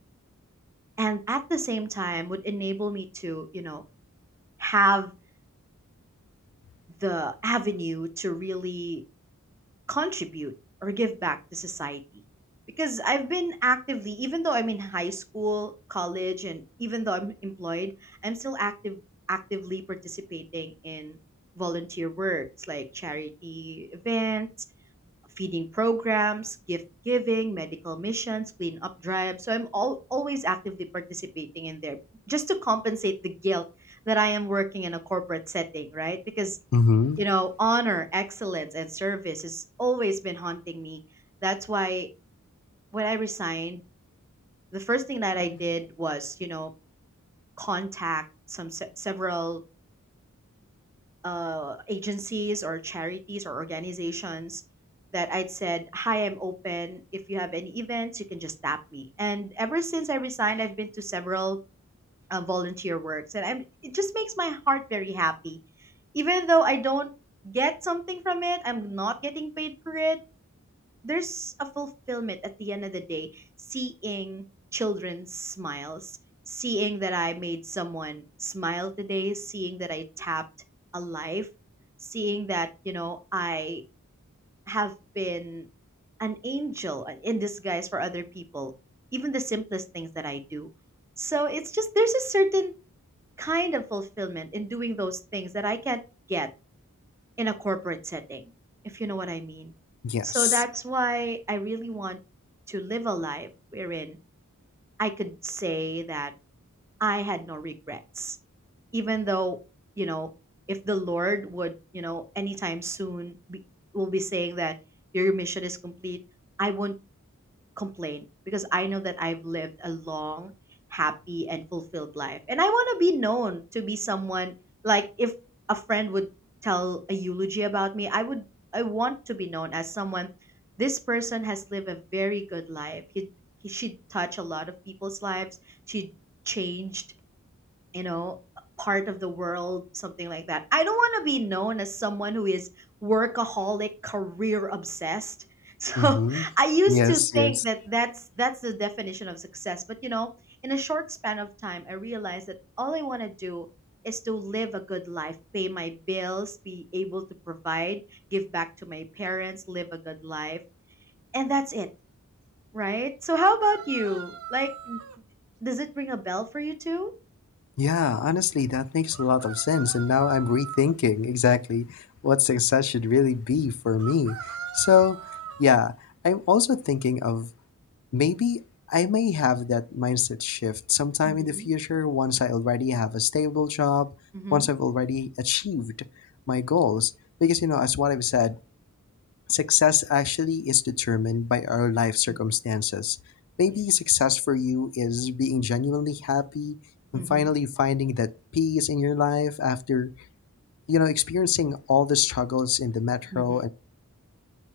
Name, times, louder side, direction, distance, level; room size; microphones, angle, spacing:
voice 1, 1.0-3.8 4.6-5.1 7.0-9.0 9.9-10.5 10.8-12.0 12.8-19.0 19.3-21.2 21.6-24.5 25.4-32.0 32.3-36.6 37.2-41.0 41.4-42.1 42.9-43.8 44.7-46.7 47.6-49.6 51.2-54.6 55.1-61.6 62.3-65.6 66.1-67.1 67.4-70.2 71.0-73.4 73.7-74.4 74.7-76.1 76.5-80.4 80.9-81.5 82.1-83.8 84.7-85.7 86.2-88.7 89.1-90.7 91.2-92.7 93.4-96.0 96.3-96.5 97.4-98.4 98.9-99.7 100.2-102.2 102.7-104.2 105.0-106.3 107.0-108.4 108.9-109.6 110.0-110.3 110.7-113.6 113.9-114.8 115.1-116.2 116.6-117.0 117.8-120.5 120.9-124.5 124.8-125.3 125.7-126.3 126.6-128.4 128.7-130.3 130.8-133.3 133.6-134.7 135.0-135.5 135.9-136.1 136.5-137.0 137.9-138.4 138.8-142.7 143.0-145.3 145.8-150.3 150.6-153.7 154.0-158.0 158.3-160.6 161.3-161.9 162.7-165.0 165.6-167.1 181.2-181.7 184.3-184.7 192.3-192.4 197.1-197.5 203.3-203.6, right 2 dB, 10° right, 0.5 m, -29 dB
voice 2, 36.7-37.2 100.0-100.5 146.0-146.4 146.9-147.5 167.8-175.2 175.6-175.9 176.2-177.5 178.1-178.6 178.9-184.1 184.5-185.9 186.5-187.1 187.4-188.6 189.5-193.2 193.6-196.7 197.1-200.1 200.9-203.7, left 7 dB, 65° left, 0.4 m, -24 dB
sound 1, 163.3-165.2 169.1-170.9 174.0-175.6, right 9 dB, 80° right, 0.5 m, -38 dB
7.4 x 4.2 x 3.2 m
head